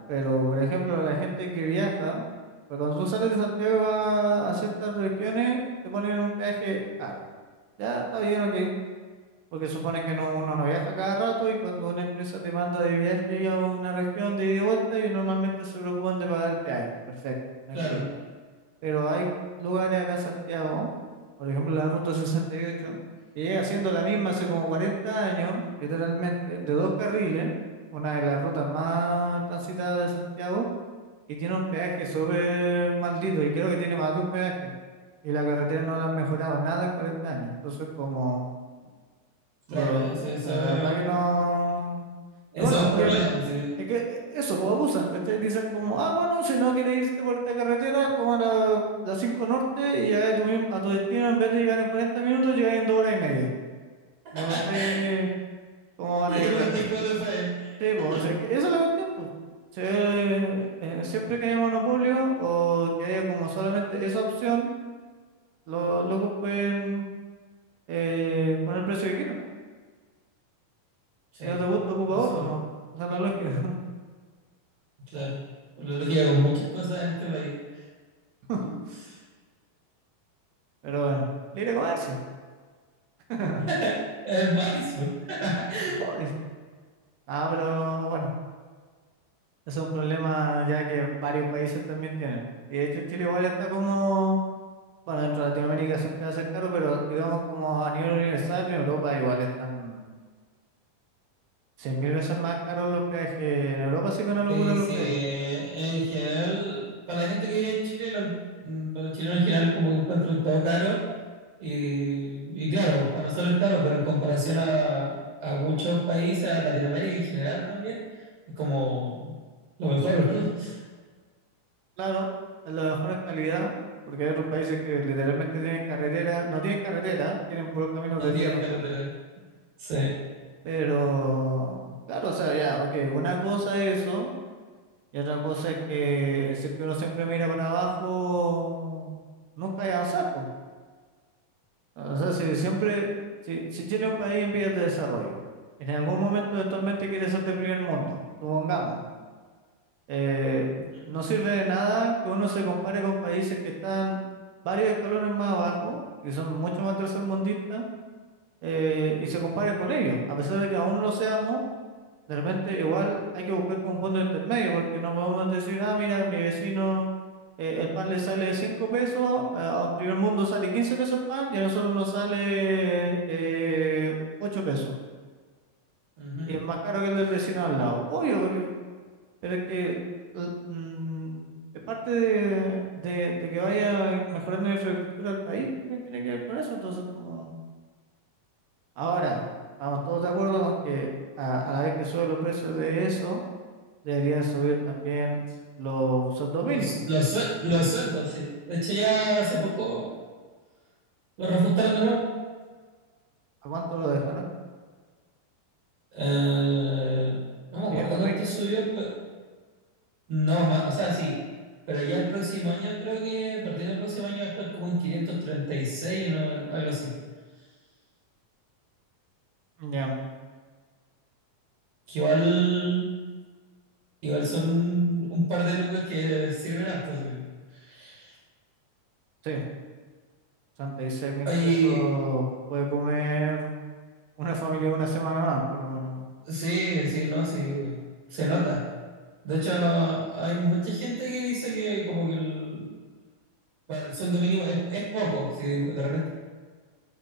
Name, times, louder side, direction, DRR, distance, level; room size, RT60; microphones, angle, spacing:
voice 1, 0.1-2.2 2.7-7.2 7.8-8.8 9.5-17.3 17.7-18.1 18.8-19.3 19.6-20.9 21.4-23.0 23.4-27.5 27.9-30.7 31.3-34.7 35.2-38.5 39.7-40.0 40.4-42.1 42.6-43.3 43.8-53.5 54.3-55.3 56.0-56.7 57.8-59.3 59.7-64.7 65.7-67.1 67.9-69.4 71.4-72.6 72.9-73.8 78.5-78.7 80.8-81.3 81.5-82.2 83.3-83.6 86.0-86.3 87.3-88.3 89.7-92.4 92.7-94.4 95.1-100.0 101.8-105.1 122.0-122.3 122.7-123.7 124.1-128.6 130.6-134.3 135.1-139.3 139.6-140.5 142.0-143.1 143.5-145.4 145.8-149.0 150.1-150.7 151.1-153.6 153.8-154.2 154.7-157.8 158.6-161.6 162.3-167.1 167.6-175.0 176.5-178.7 179.4-180.0 180.3-181.5 181.9-187.5 189.0-189.4 189.8-191.1 191.4-193.4 194.0-195.4 195.8-197.0 203.6-204.5 207.9-208.3 219.8-220.2 229.4-229.6 230.8-233.8 234.4-236.3, right 3 dB, 75° right, 1 dB, 2.3 m, -27 dB
voice 2, 17.7-18.1 39.7-41.1 42.5-43.7 54.3-55.0 56.3-58.2 71.3-71.6 72.1-72.5 75.1-75.4 75.8-77.5 79.1-79.2 83.7-83.9 84.2-86.0 104.5-111.0 111.6-115.2 115.4-118.0 118.6-119.3 119.8-120.8 128.2-129.1 129.8-130.1 151.0-151.1 176.2-176.6 196.7-200.2 201.4-202.2 206.1-207.4 207.7-209.1 210.3-211.3 211.9-217.1 222.1-223.1 224.2-227.4 227.8-228.3 231.5-232.0 236.5-238.0 238.3-238.8 239.4-242.9 243.9-246.3, right 1 dB, 55° right, -5 dB, 2.0 m, -27 dB
9.6 x 3.4 x 4.5 m, 1.5 s
omnidirectional pair, 4.2 m